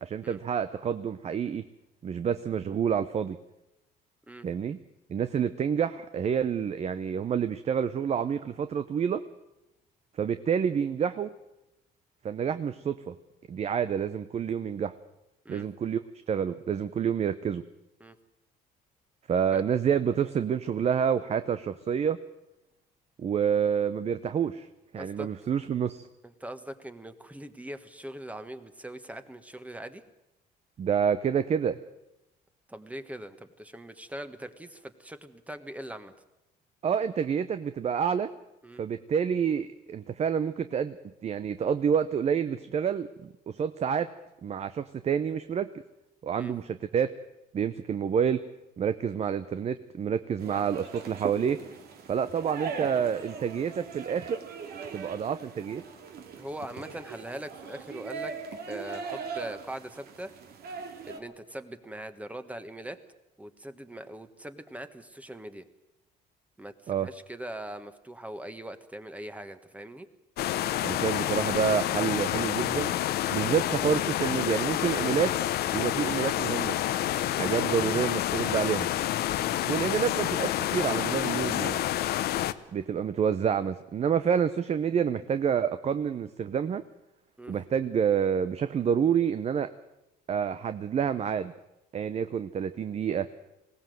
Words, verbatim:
عشان انت بتحقق تقدم حقيقي، مش بس مشغول على الفاضي. مم. فاهمني؟ الناس اللي بتنجح هي ال... يعني هم اللي بيشتغلوا شغل عميق لفترة طويلة، فبالتالي بينجحوا. فالنجاح مش صدفة، دي عادة، لازم كل يوم ينجحوا، مم. لازم كل يوم يشتغلوا، لازم كل يوم يركزوا. مم. فالناس دي بتفصل بين شغلها وحياتها الشخصية وما بيرتاحوش، يعني ما قصدك بيفصلوش في النص. انت قصدك ان كل دقيقة في الشغل العميق بتساوي ساعات من الشغل العادي؟ ده كده كده. طب ليه كده؟ انت بت- عشان بتشتغل بتركيز فالتشتت بتاعك بيقل عامة. اه انتاجيتك بتبقى اعلى، مم. فبالتالي انت فعلا ممكن تقد... يعني تقضي وقت قليل بتشتغل قصاد ساعات مع شخص تاني مش مركز وعنده مم. مشتتات، بيمسك الموبايل، مركز مع الانترنت، مركز مع الاصوات اللي حواليه. فلا طبعا انت انتاجيتك في الاخر تبقى اضعاف انتاجيتك. هو عامة حلها لك في الآخر وقال لك آه، حط قاعدة ثابتة إن أنت تثبت ميعاد للرد على الإيميلات وتسدد مع... وتثبت ميعاد للسوشيال ميديا، ما اه تسيبهاش كده مفتوحة وأي وقت تعمل أي حاجة. أنت فاهمني؟ انا شايف بصراحه ده حل حلو جدا، بالذات في حوار السوشيال ميديا. يعني ممكن ايميلات يبقى في ايميلات مهمه، حاجات ضروريه انك ترد عليها، والايميلات ما بتبقاش كتير على دماغ الناس دي، بتبقى متوزعه مثلا. انما فعلا السوشيال ميديا انا محتاج اقنن من استخدامها، مم. ومحتاج آه، بشكل ضروري ان انا احدد لها ميعاد، ايا يكن ثلاثين دقيقه،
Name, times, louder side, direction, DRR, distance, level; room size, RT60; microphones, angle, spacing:
voice 1, 0.0-1.6 2.0-3.4 4.4-4.8 5.1-9.2 10.2-11.3 12.2-13.1 13.5-14.9 15.5-16.0 16.3-17.6 19.3-22.2 23.2-24.7 24.9-26.0 30.8-31.8 36.8-38.3 38.8-41.0 41.2-44.1 44.4-45.7 46.2-47.1 47.5-48.4 48.8-51.6 52.1-54.4 54.9-55.8 66.9-67.1 70.8-73.0 73.3-75.4 75.7-76.8 77.4-78.9 79.6-81.8 82.7-86.8 87.5-89.7 90.3-91.5 91.9-93.3, right 7 dB, 40° right, 11 dB, 0.7 m, -28 dB
voice 2, 25.0-25.3 26.2-30.0 32.7-36.1 38.6-38.8 46.3-46.5 56.3-58.3 58.7-60.3 61.1-63.0 63.4-65.7 66.6-70.1 79.4-79.6 83.0-83.1 87.4-87.6, right 1 dB, 10° right, 9 dB, 1.4 m, -41 dB
sound 1, 50.4-61.2, right 5 dB, 65° right, 2.5 m, -40 dB
sound 2, 70.4-82.5, left 13 dB, 70° left, 0.8 m, -28 dB
20.5 x 17.0 x 7.8 m, 0.94 s
cardioid pair, 110°, 17 cm